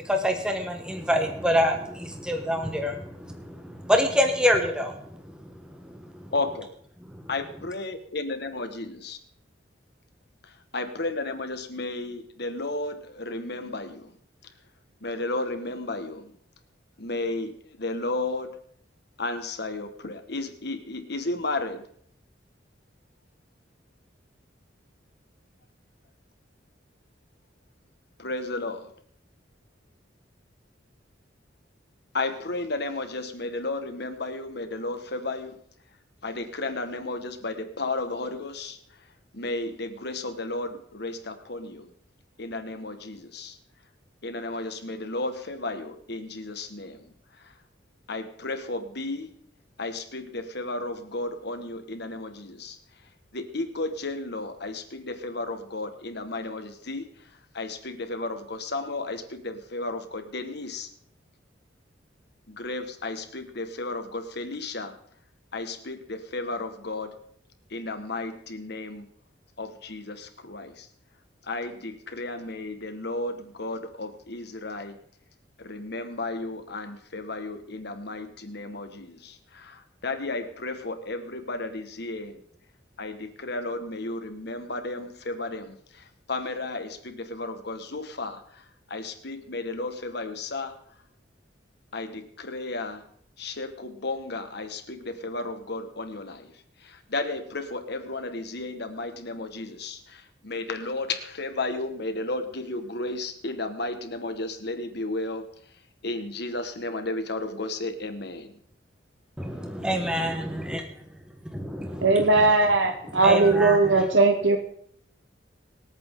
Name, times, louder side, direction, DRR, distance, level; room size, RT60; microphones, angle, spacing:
voice 1, 0.0-6.3 7.0-7.3 109.4-110.9 111.4-112.2 113.1-114.1, equal, 5° right, 4 dB, 1.2 m, -27 dB
voice 2, 6.3-6.7 7.3-9.2 10.4-14.1 15.0-16.3 17.0-18.5 19.2-21.9 28.2-28.9 32.1-35.5 36.2-38.8 39.3-41.9 42.4-43.6 44.2-47.1 47.4-47.5 48.1-49.3 49.8-52.8 53.3-57.1 57.5-60.9 62.5-64.9 65.5-67.1 67.7-69.1 69.6-70.9 71.5-75.0 75.6-82.4 83.0-90.7 91.9-93.0 93.4-96.5 96.8-105.5 106.0-108.6, left 2 dB, 65° left, 7 dB, 1.7 m, -33 dB
voice 3, 112.0-114.6, right 3 dB, 80° right, 5 dB, 1.2 m, -19 dB
25.5 x 8.9 x 3.8 m, 0.65 s
head